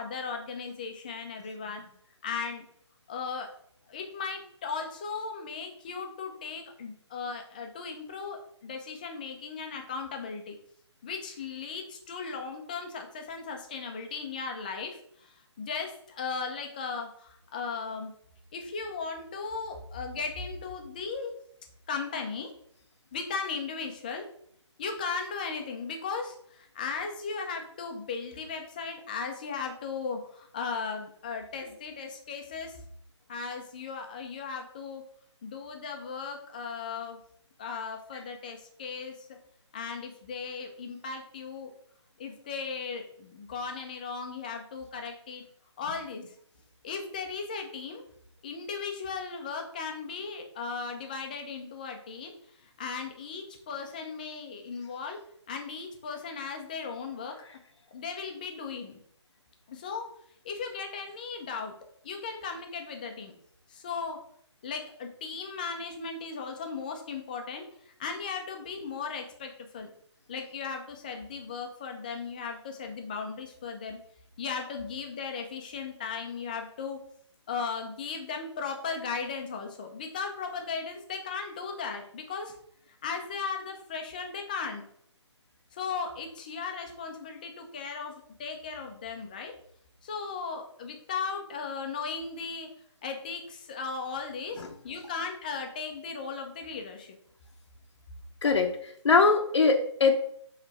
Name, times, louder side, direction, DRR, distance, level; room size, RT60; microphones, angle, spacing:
voice 1, 0.0-1.8 2.2-2.6 3.1-3.5 3.9-10.6 11.0-18.1 18.5-21.3 21.9-22.5 23.1-24.3 24.8-32.8 33.3-35.0 35.4-37.2 37.6-39.1 39.7-41.7 42.2-45.4 45.8-46.2 46.8-48.0 48.4-52.3 52.8-55.2 55.5-57.3 57.9-59.0 59.7-60.0 60.4-61.7 62.0-63.3 63.7-64.2 64.6-67.6 68.0-69.9 70.3-74.0 74.4-77.0 77.5-82.5 83.0-84.8 85.7-89.5 90.0-92.7 93.0-97.2, left 5 dB, 15° left, 4 dB, 0.6 m, -36 dB
voice 2, 98.4-100.2, left 4 dB, 70° left, 3 dB, 0.9 m, -22 dB
6.8 x 3.3 x 4.8 m, 0.65 s
hypercardioid pair, 170°, 15 cm